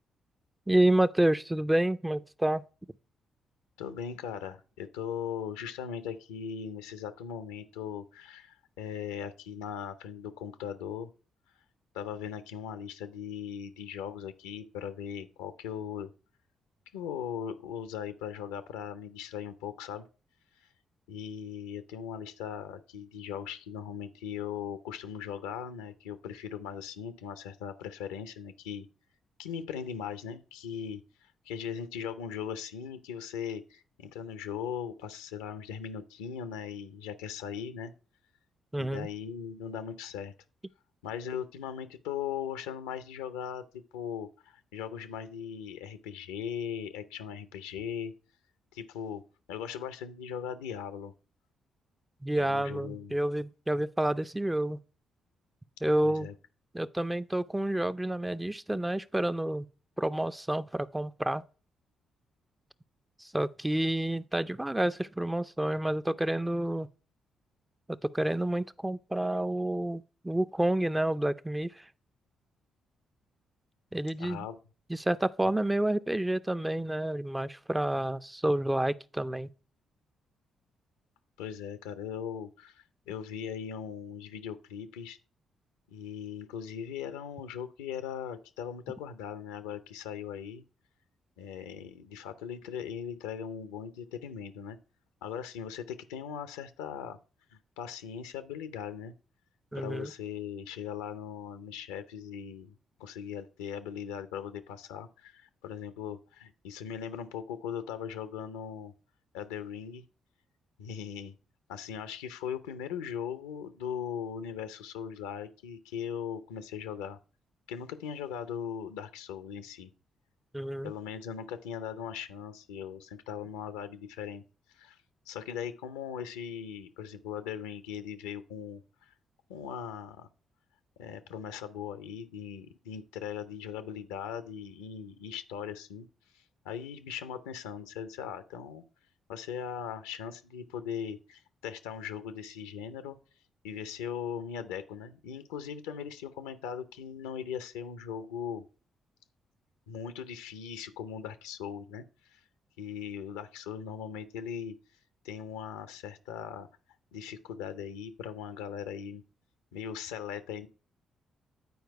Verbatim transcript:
E aí, Matheus, tudo bem? Como é que tu tá? Tô bem, cara. Eu tô justamente aqui nesse exato momento, é, aqui na frente do computador. Tava vendo aqui uma lista de, de jogos aqui para ver qual que eu, que eu vou usar aí para jogar para me distrair um pouco, sabe? E eu tenho uma lista aqui de jogos que normalmente eu costumo jogar, né? Que eu prefiro mais assim, eu tenho uma certa preferência, né? Que, que me prende mais, né? Que, que às vezes a gente joga um jogo assim, que você entra no jogo, passa, sei lá, uns dez minutinhos, né? E já quer sair, né? E Uhum. aí não dá muito certo. Mas eu ultimamente tô gostando mais de jogar, tipo, jogos mais de R P G, Action R P G. Tipo, eu gosto bastante de jogar Diablo. É um Diablo, jogo. eu ouvi, já ouvi falar desse jogo. Pois Eu, é. eu também tô com jogos na minha lista, né? Esperando promoção para comprar. Só que tá devagar essas promoções, mas eu tô querendo, eu tô querendo muito comprar o, o Wukong, né? O Black Myth. Ele de, Ah, de certa forma é meio R P G também, né? Mais pra Souls-like também. pois é, cara. Eu, eu vi aí uns videoclipes e inclusive era um jogo que era que estava muito aguardado, né? Agora que saiu aí, é, de fato ele, entre- ele entrega um bom entretenimento, né? Agora sim, você tem que ter uma certa paciência e habilidade, né? Para Uhum. você chegar lá no, nos chefes e conseguir ter habilidade para poder passar. Por exemplo, isso me lembra um pouco quando eu estava jogando Elden Ring. E assim, acho que foi o primeiro jogo do universo Souls-like que eu comecei a jogar. Porque eu nunca tinha jogado Dark Souls em si. Uhum. Pelo menos eu nunca tinha dado uma chance, eu sempre estava numa vibe diferente. Só que daí como esse, por exemplo, o Elden Ring, ele veio com, com uma é, promessa boa aí de, de entrega de jogabilidade e, e história assim. Aí me chamou a atenção, disse, eu disse, ah, então vai ser a chance de poder testar um jogo desse gênero e ver se eu me adequo, né? E inclusive também eles tinham comentado que não iria ser um jogo muito difícil como o Dark Souls, né? Que o Dark Souls normalmente ele tem uma certa dificuldade aí para uma galera aí meio seleta aí.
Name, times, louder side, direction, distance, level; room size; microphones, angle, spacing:
voice 1, 0.7-2.6 38.7-39.1 52.2-54.8 55.8-56.3 56.7-59.7 60.0-61.4 63.2-66.9 67.9-71.9 73.9-74.5 74.9-79.5 99.7-100.1 120.5-120.9, right 1 dB, 10° right, 0.4 m, -29 dB
voice 2, 3.8-11.1 11.9-16.1 16.9-20.1 21.1-28.9 29.4-31.0 31.5-37.9 38.8-40.3 41.0-48.1 48.7-49.2 49.5-51.1 52.3-53.2 56.0-56.3 74.2-74.6 81.4-85.2 85.9-90.6 91.4-94.8 95.2-97.2 97.8-99.1 99.7-108.9 109.3-110.0 110.8-111.3 111.7-117.2 117.7-119.9 120.8-124.4 124.7-125.0 125.3-128.8 129.1-129.2 129.5-130.3 131.0-136.1 136.6-138.8 139.3-143.2 143.6-148.6 149.9-152.0 152.3-152.4 152.8-154.7 155.2-156.7 157.1-159.2 159.7-160.7, left 8 dB, 85° left, 0.6 m, -39 dB
9.4 x 4.6 x 4.6 m
hypercardioid pair, 45°, 0 cm